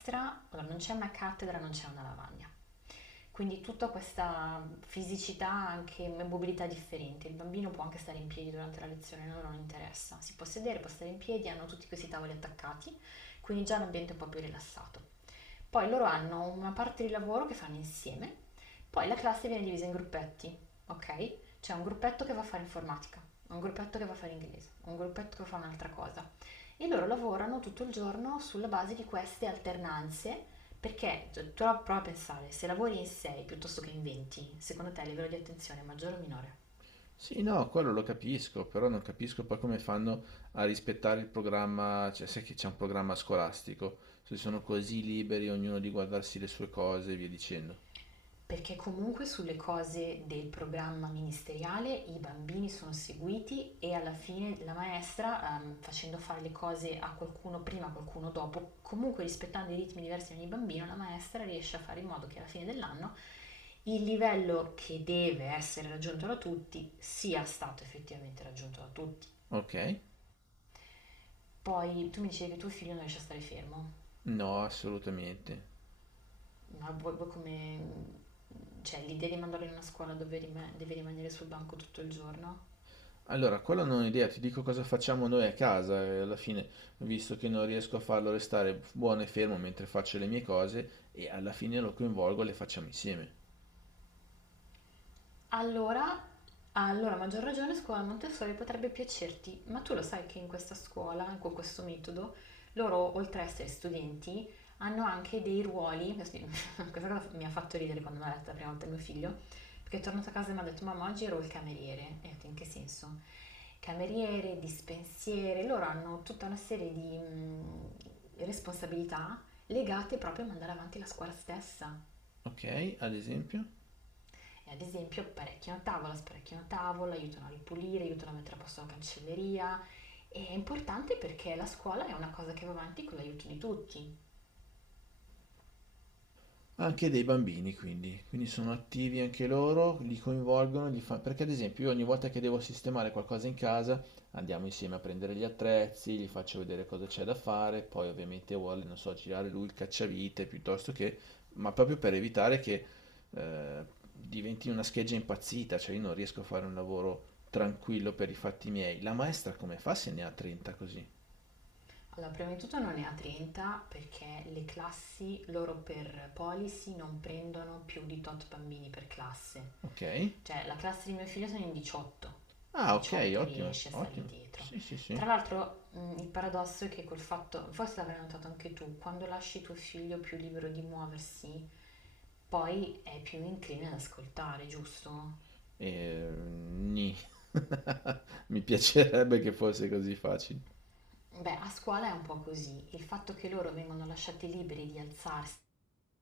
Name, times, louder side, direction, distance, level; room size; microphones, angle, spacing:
voice 1, 0.0-2.5 2.9-3.0 3.3-12.8 13.1-14.8 15.7-18.3 19.0-20.5 20.9-21.3 21.6-23.0 23.5-24.5 24.9-30.4 30.8-36.5 48.5-63.6 63.9-69.1 71.6-73.9 76.7-78.1 78.7-82.6 95.5-96.3 96.7-102.3 102.8-104.5 104.8-109.6 109.9-117.9 118.4-119.4 119.7-122.0 124.7-129.8 130.3-134.1 162.2-168.9 169.2-169.7 170.5-172.3 172.9-174.7 175.2-181.6 182.5-184.1 184.4-185.3 191.3-195.5, left 2 dB, 5° left, 4.4 m, -40 dB
voice 2, 37.2-47.8 69.5-70.0 74.2-75.6 82.9-93.3 122.4-123.7 136.8-157.2 157.5-161.1 169.8-170.4 172.7-174.3 174.6-175.3 185.8-187.3 187.5-190.6, right 1 dB, 15° right, 0.9 m, -35 dB
9.1 x 5.7 x 3.8 m
head